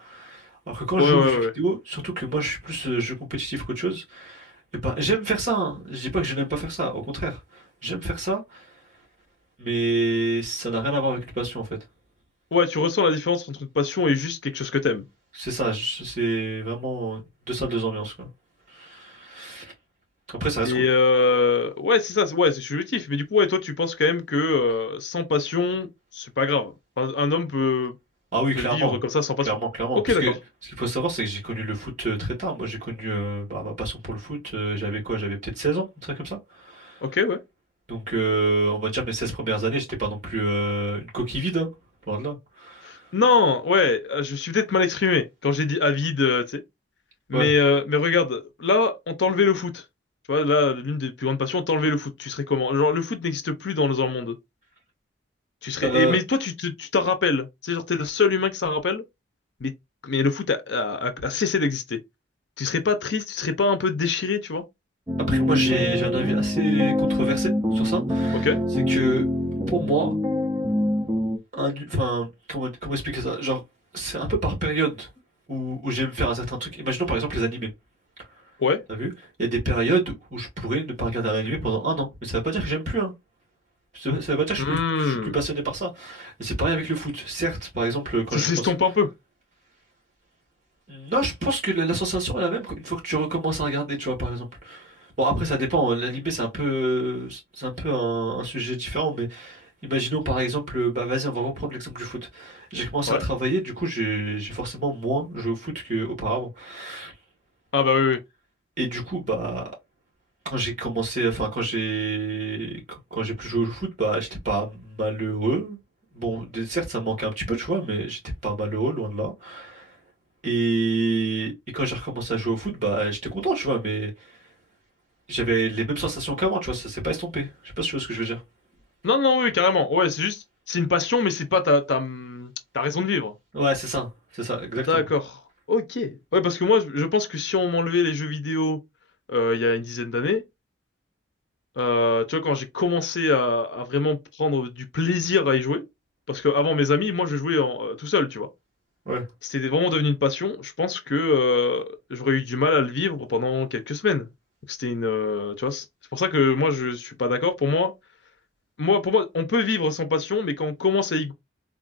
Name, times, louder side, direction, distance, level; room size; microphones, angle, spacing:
voice 1, 0.0-8.6 9.6-11.8 15.3-17.2 17.5-18.3 18.7-19.7 20.4-20.9 28.3-29.0 29.4-30.4 30.8-37.0 37.9-41.7 42.1-43.0 47.3-47.5 55.8-56.2 65.3-68.5 68.9-69.2 69.7-70.1 71.5-73.6 73.9-75.1 75.5-77.7 78.9-79.1 79.4-83.1 83.9-88.7 90.9-107.1 108.8-109.7 110.4-115.8 116.1-119.9 120.4-124.1 125.3-128.4 133.5-135.0 149.0-149.2, right 2 dB, 40° right, 1.5 m, -27 dB
voice 2, 1.0-1.5 12.5-15.0 20.6-28.0 28.5-29.5 29.9-30.3 37.0-37.4 42.8-46.6 47.3-49.8 50.3-54.4 55.6-59.0 59.6-59.7 60.0-62.0 62.6-64.6 68.4-68.6 78.6-78.8 84.6-85.4 88.3-89.1 103.1-103.2 107.7-108.2 129.0-133.3 134.9-135.2 135.7-138.8 139.3-140.4 141.8-145.8 146.3-148.5 149.5-154.3 154.7-155.8 156.1-157.9 158.8-161.3, left 4 dB, 65° left, 0.6 m, -23 dB
sound 1, 65.1-71.4, left 1 dB, 20° right, 0.6 m, -24 dB
3.7 x 2.4 x 2.4 m
head